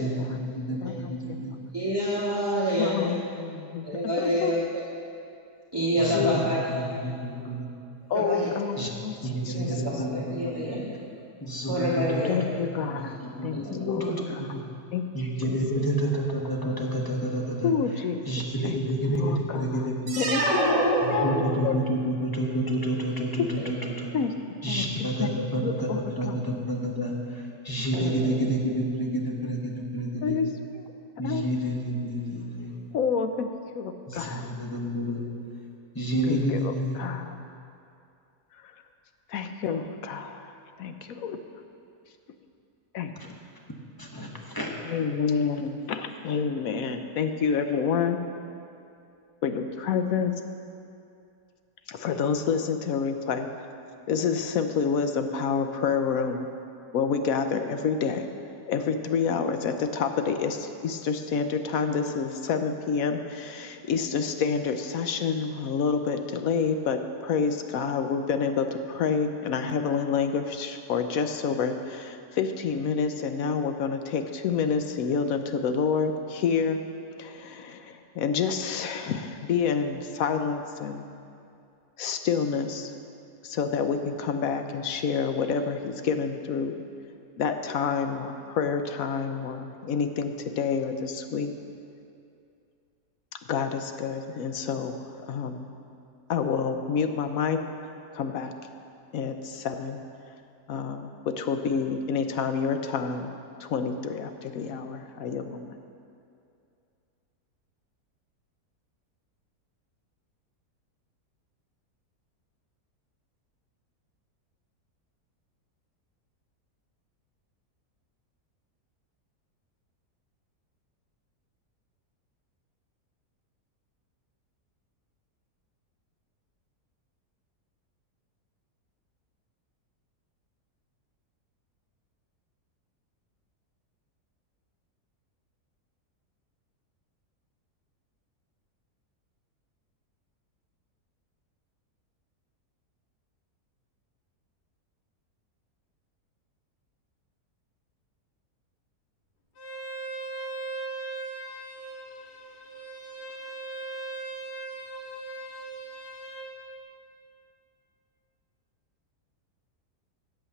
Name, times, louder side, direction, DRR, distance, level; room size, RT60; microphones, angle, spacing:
voice 1, 0.0-1.7 6.0-7.7 8.8-8.9 9.2-10.8 11.4-12.4 12.9-14.6 15.1-17.7 18.3-20.4 21.0-24.1 24.6-30.4 31.2-32.8 34.1-35.3 35.9-37.1 43.2-43.3 44.0-44.7, right 1 dB, 15° left, 0 dB, 0.8 m, -29 dB
voice 2, 0.8-1.4 2.8-4.5 6.1-6.4 8.1-9.2 9.5-9.7 12.3-14.6 14.9-15.1 15.4-15.8 17.6-18.2 18.6-18.7 19.1-19.9 20.2-21.8 23.4-23.5 24.1-24.3 24.7-24.8 25.2-26.3 30.2-30.8 31.2-31.5 32.9-34.5 36.3-37.4 39.3-41.4 42.9-43.4 44.9-48.2 49.4-50.4 51.9-53.5 54.1-56.5 56.9-58.3 58.7-76.8 77.2-81.1 82.0-82.9 83.4-86.8 87.4-91.5 93.5-95.6 96.3-97.6 98.1-98.5 99.1-100.0 100.7-105.7, left 6 dB, 65° left, 7 dB, 1.0 m, -28 dB
voice 3, 1.7-3.1 3.8-4.6 5.7-6.6 6.9-7.0 8.1-8.5 9.4-10.9 11.7-12.4 13.5-13.7 23.6-23.7 28.0-28.3, equal, 15° right, -8 dB, 1.7 m, -28 dB
sound 1, 20.1-21.9, right 2 dB, 55° right, 1.6 m, -26 dB
Bowed string instrument, 149.6-156.5, right 3 dB, 85° left, 2.2 m, -38 dB
8.3 x 8.1 x 7.2 m, 2.5 s
omnidirectional pair, 1.7 m